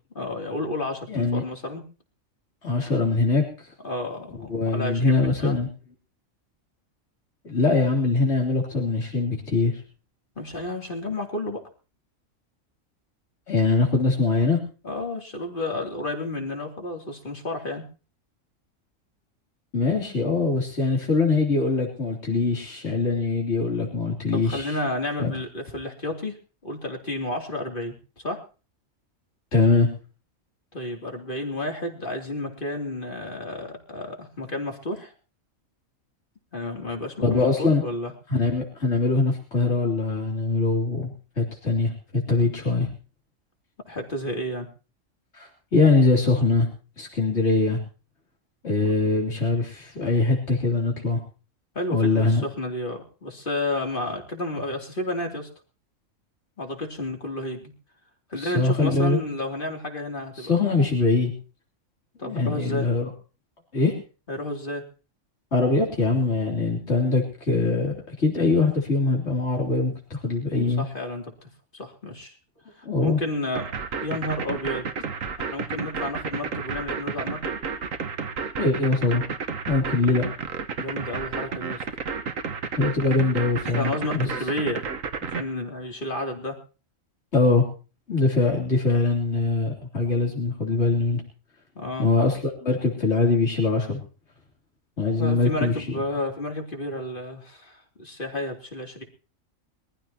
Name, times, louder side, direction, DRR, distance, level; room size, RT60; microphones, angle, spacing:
voice 1, 0.1-1.8 3.8-5.5 10.4-11.6 14.8-17.8 24.3-26.4 26.6-27.9 28.2-28.4 30.7-35.1 36.5-38.1 43.9-44.7 48.8-48.9 51.7-55.5 56.6-57.7 58.3-60.6 62.2-62.9 64.3-64.8 70.8-71.3 71.7-72.3 72.8-73.6 74.0-74.9 75.4-77.6 80.8-81.8 83.8-84.8 85.2-86.6 91.7-92.1 95.2-99.0, left 1 dB, 40° left, 2 dB, 3.1 m, -31 dB
voice 2, 1.1-1.4 2.6-3.7 4.5-5.7 7.4-9.8 13.5-14.6 19.7-24.8 25.2-25.3 29.5-29.9 37.2-37.8 38.3-41.1 41.4-42.9 45.3-46.7 47.0-47.8 48.6-51.2 51.9-52.4 58.4-59.2 60.4-61.3 62.2-63.1 63.7-64.0 65.5-70.8 72.8-73.2 78.6-79.2 79.7-80.2 82.8-84.3 87.3-87.6 88.1-91.2 92.0-94.0 95.0-95.9, left 3 dB, 55° left, -1 dB, 3.5 m, -22 dB
sound 1, 73.6-85.4, right 5 dB, 75° right, 1.6 m, -31 dB
23.0 x 14.5 x 2.9 m, 0.35 s
omnidirectional pair, 1.4 m